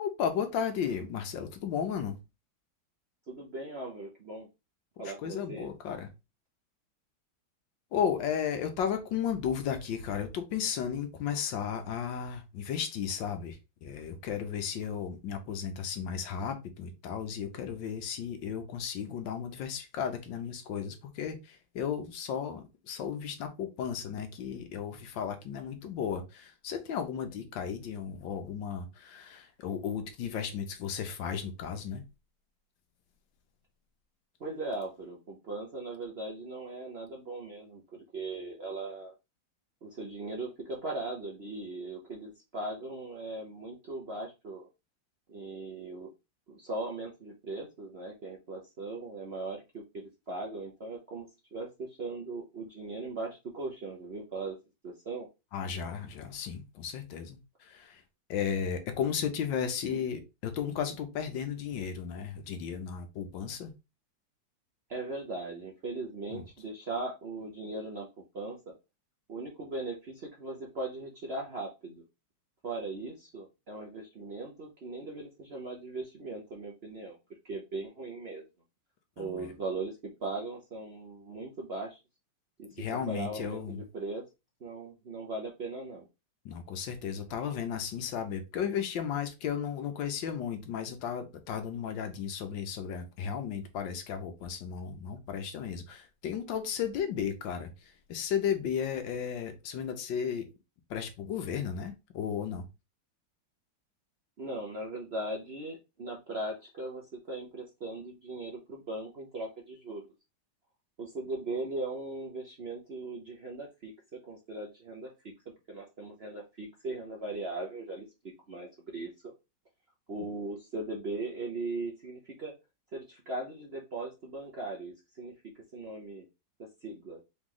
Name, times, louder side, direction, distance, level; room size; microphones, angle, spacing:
voice 1, 0.0-2.2 5.0-6.1 7.9-32.0 55.5-58.0 58.3-63.7 66.3-66.4 79.2-79.5 82.7-83.8 86.4-100.5 100.9-102.7, left 7 dB, 80° left, 1.5 m, -34 dB
voice 2, 3.3-4.5 5.0-5.7 34.4-39.1 39.8-44.7 45.3-46.1 46.5-54.6 54.8-55.3 59.9-60.0 64.9-68.1 68.3-68.7 69.3-72.0 72.6-77.2 77.4-78.4 79.2-82.0 82.6-84.2 84.6-86.1 104.4-110.0 111.0-113.9 114.2-115.1 115.7-118.1 118.5-119.3 120.1-122.5 122.9-125.3 125.7-126.3 126.6-127.2, right 2 dB, 50° right, 0.8 m, -39 dB
4.0 x 3.1 x 3.7 m
omnidirectional pair, 2.1 m